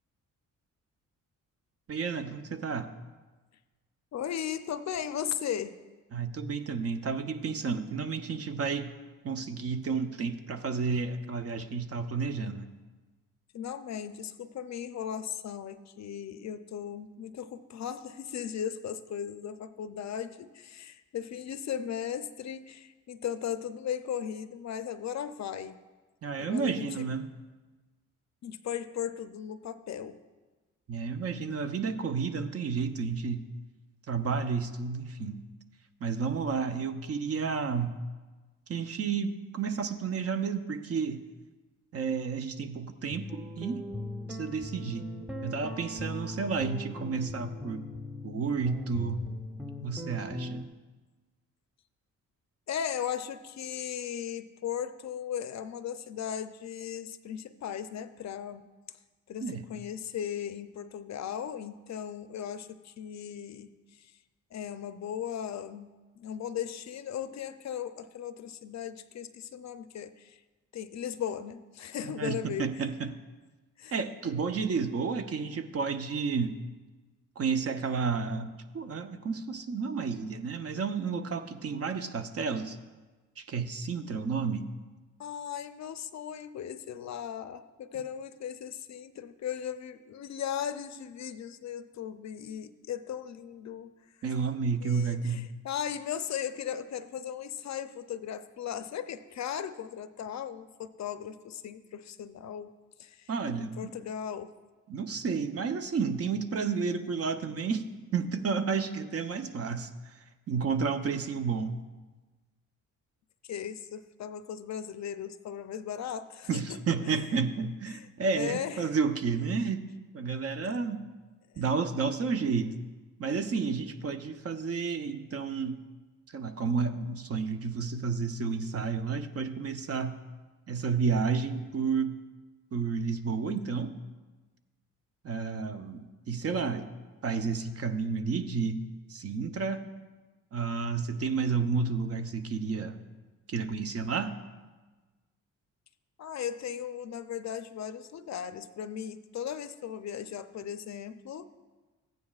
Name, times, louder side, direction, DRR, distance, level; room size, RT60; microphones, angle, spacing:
voice 1, 1.9-2.9 6.1-9.0 9.2-12.7 26.2-27.3 30.9-33.4 34.1-35.5 36.0-38.0 38.7-41.2 41.9-43.8 44.3-45.1 45.4-47.8 48.2-49.3 49.8-50.6 59.4-59.6 72.2-73.1 73.9-76.6 77.4-82.8 83.4-84.7 94.2-95.5 103.3-103.9 104.9-107.9 108.1-111.8 116.5-119.9 120.1-121.1 121.6-122.8 123.2-125.8 126.3-130.2 130.7-132.2 132.7-134.0 135.2-136.9 137.2-138.8 139.1-139.9 140.5-143.0 143.5-144.4, right 5 dB, 45° right, 8 dB, 0.7 m, -31 dB
voice 2, 4.1-5.8 13.5-25.8 26.4-27.0 28.4-30.2 52.7-58.6 59.3-64.1 64.5-70.4 70.7-72.8 73.8-73.9 85.2-93.9 94.8-102.7 103.0-103.3 103.6-104.5 113.4-116.6 117.0-117.3 117.9-118.1 118.4-118.9 121.5-121.6 146.2-151.5, left 9 dB, 55° left, 12 dB, 0.5 m, -37 dB
sound 1, 43.1-50.6, left 1 dB, ahead, 0.9 m, -39 dB
14.5 x 9.4 x 2.4 m, 1.3 s
cardioid pair, 75°, 33 cm